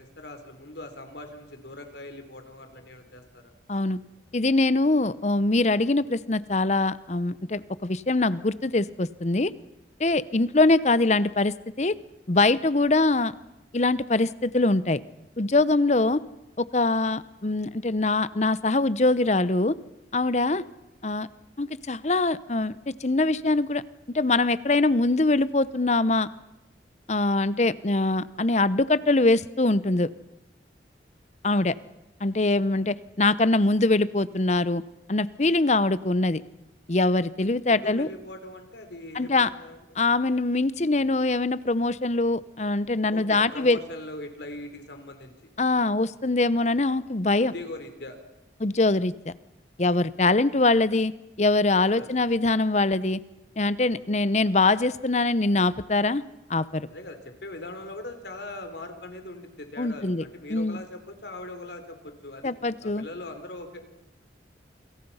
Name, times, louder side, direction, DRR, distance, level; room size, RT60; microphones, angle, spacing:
voice 1, 0.0-3.5 10.2-10.4 37.6-39.9 43.1-45.3 47.4-48.2 51.8-52.1 53.9-54.1 56.9-62.5 62.8-63.8, left 1 dB, 70° left, 7 dB, 3.9 m, -41 dB
voice 2, 3.7-4.0 4.3-9.5 10.0-12.0 12.3-13.3 13.7-15.0 15.4-16.2 16.6-19.8 20.1-20.6 21.0-21.3 21.6-23.8 24.1-26.3 27.1-30.1 31.4-31.7 32.2-34.8 35.1-36.4 36.9-38.1 39.1-39.5 40.0-43.8 45.6-47.5 48.6-49.3 49.8-51.1 51.4-53.2 53.6-56.2 56.5-56.9 59.8-60.2 60.5-60.8 62.4-63.0, left 2 dB, 40° left, 16 dB, 0.8 m, -23 dB
28.5 x 26.0 x 5.7 m, 0.98 s
head